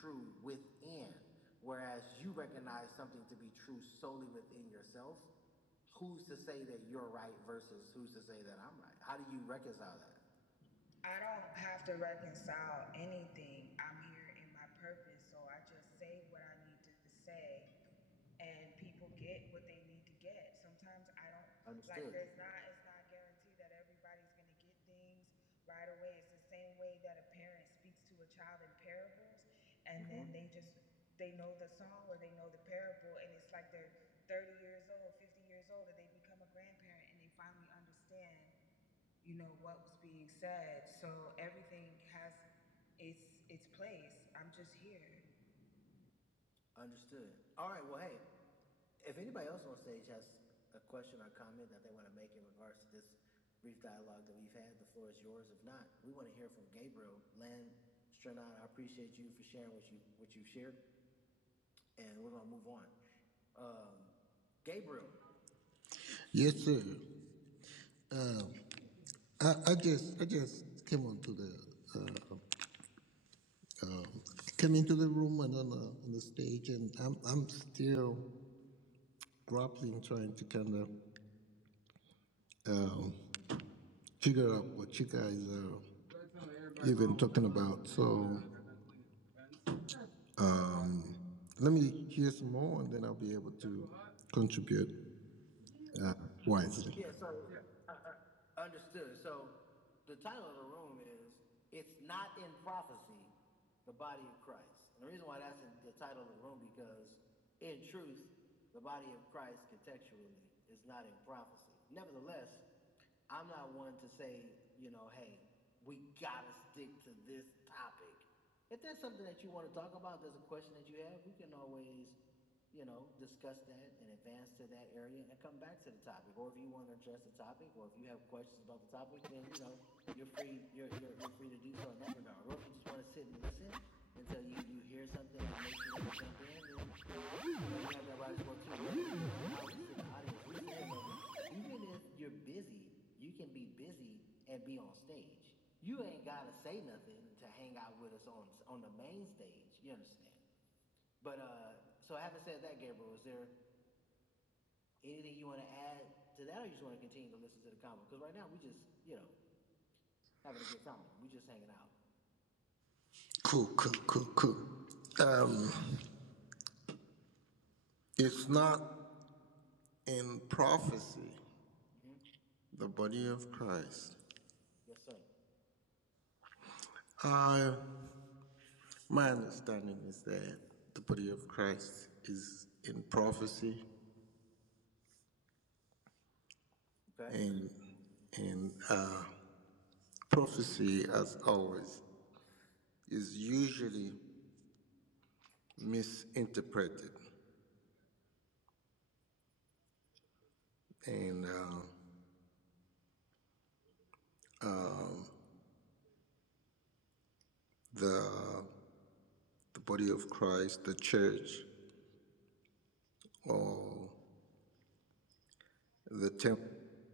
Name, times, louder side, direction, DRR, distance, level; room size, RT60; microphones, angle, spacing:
voice 1, 0.0-5.3 5.9-10.1 21.6-22.1 30.0-30.3 46.7-48.2 49.0-50.4 50.7-53.3 53.6-57.8 58.1-60.8 62.0-63.2 63.5-64.1 64.6-65.2 97.0-98.2 98.6-99.6 100.1-101.4 101.7-103.3 103.9-107.2 107.6-108.3 108.7-112.6 113.0-115.4 115.8-118.1 118.7-122.1 122.7-129.8 130.1-133.9 134.1-136.9 137.6-142.9 143.2-144.2 144.5-145.5 145.8-150.4 151.2-153.5 155.0-159.3 160.4-161.9 171.9-172.2 174.9-175.2 187.2-187.4 187.8-188.0 192.4-192.7, left 1 dB, 10° left, 5 dB, 1.4 m, -54 dB
voice 2, 10.6-30.8 31.2-38.5 39.2-46.1, left 3 dB, 40° left, 7 dB, 0.9 m, -54 dB
voice 3, 65.9-67.0 67.6-67.8 68.1-68.8 69.4-70.6 70.9-72.4 73.8-78.2 79.5-80.9 82.6-83.1 83.5-83.7 84.2-85.8 86.1-89.0 89.4-90.1 90.4-91.2 91.6-94.9 95.6-97.0 160.6-160.7 163.1-164.6 165.1-166.1 166.9-167.0 168.2-168.8 170.1-171.3 172.7-174.1 176.6-178.1 179.1-180.6 181.0-181.9 182.2-182.6 182.8-183.8 187.3-187.7 188.3-189.3 190.3-192.0 193.1-194.1 195.8-197.1 201.0-201.9 204.6-205.3 207.9-208.7 209.7-211.6 213.4-214.1 216.1-216.6, right 4 dB, 90° right, 15 dB, 0.6 m, -36 dB
sound 1, 129.2-129.6 130.1-130.4 130.9-131.3 131.7-132.1 132.5-133.0 133.3-133.8 134.2-134.6 135.1-142.0, right 1 dB, 5° right, 0.6 m, -48 dB
28.5 x 17.0 x 8.5 m, 2.3 s
head